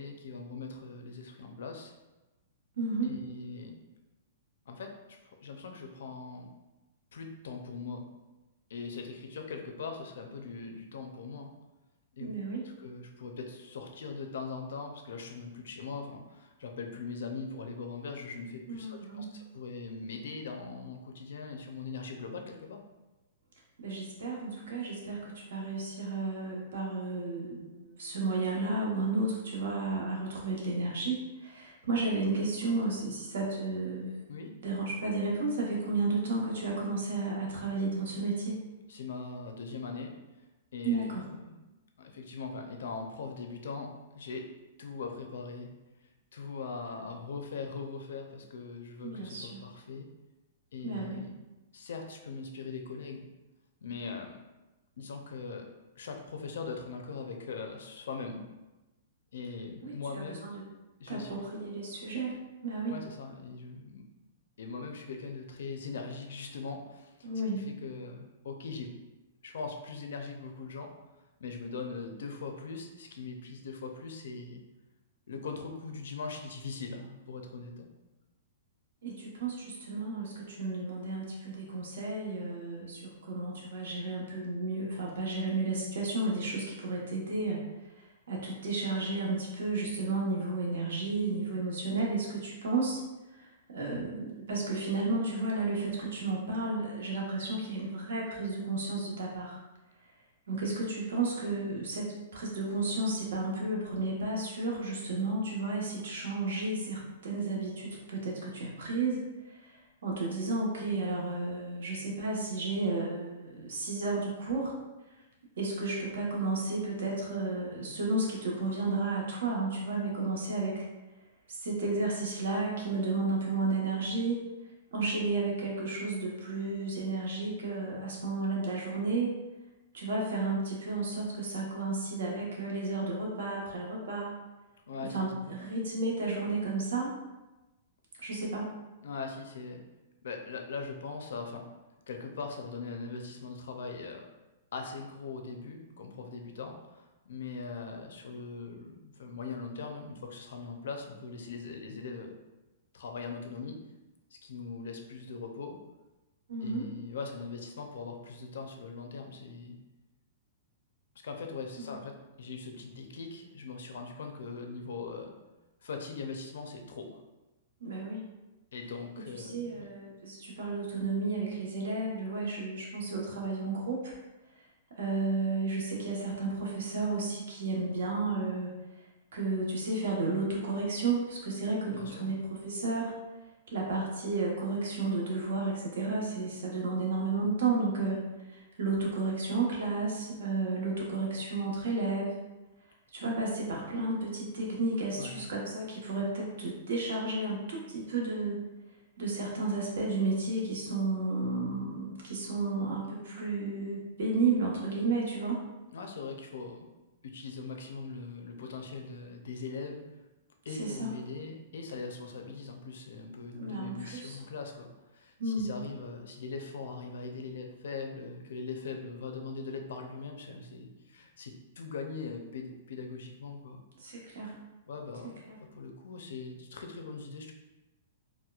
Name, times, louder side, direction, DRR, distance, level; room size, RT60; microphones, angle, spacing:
voice 1, 0.0-1.9 3.0-3.7 4.7-6.5 7.1-8.0 8.7-11.5 12.1-12.3 12.6-22.8 34.3-34.5 38.9-40.2 40.7-41.7 42.0-44.5 44.8-45.7 46.3-50.1 50.7-51.3 51.7-53.3 53.8-54.4 55.0-55.6 56.0-58.5 59.3-60.5 61.0-61.5 62.9-64.0 64.6-68.9 69.4-70.9 71.4-74.6 75.3-77.9 134.9-135.6 139.0-139.8 140.2-141.6 142.1-144.3 144.7-152.3 152.9-153.8 154.4-155.8 156.6-159.8 161.2-165.3 165.8-167.2 168.7-169.9 181.9-182.3 195.2-195.5 205.9-206.9 207.2-210.0 210.6-223.8 224.9-227.5, left 4 dB, 75° left, 4 dB, 0.5 m, -41 dB
voice 2, 2.8-3.1 12.2-12.6 18.7-19.3 23.8-34.2 34.6-38.6 40.8-41.2 49.0-49.6 50.8-51.2 59.8-60.6 61.1-62.3 62.6-63.0 67.2-67.7 79.0-87.6 88.3-93.0 93.4-99.6 100.5-109.2 109.7-114.7 115.5-120.8 121.5-124.4 124.9-129.3 129.9-134.3 135.1-137.1 138.2-138.7 156.5-156.8 161.8-161.9 167.8-168.2 169.4-174.1 175.0-178.7 179.3-183.1 183.7-188.2 188.5-192.3 193.1-198.6 199.2-205.6 210.8-211.1 213.5-214.4 215.4-215.7 224.0-224.5, right 3 dB, 75° right, -2 dB, 1.0 m, -32 dB
4.3 x 2.1 x 2.3 m, 1.1 s
hypercardioid pair, 175°, 0 cm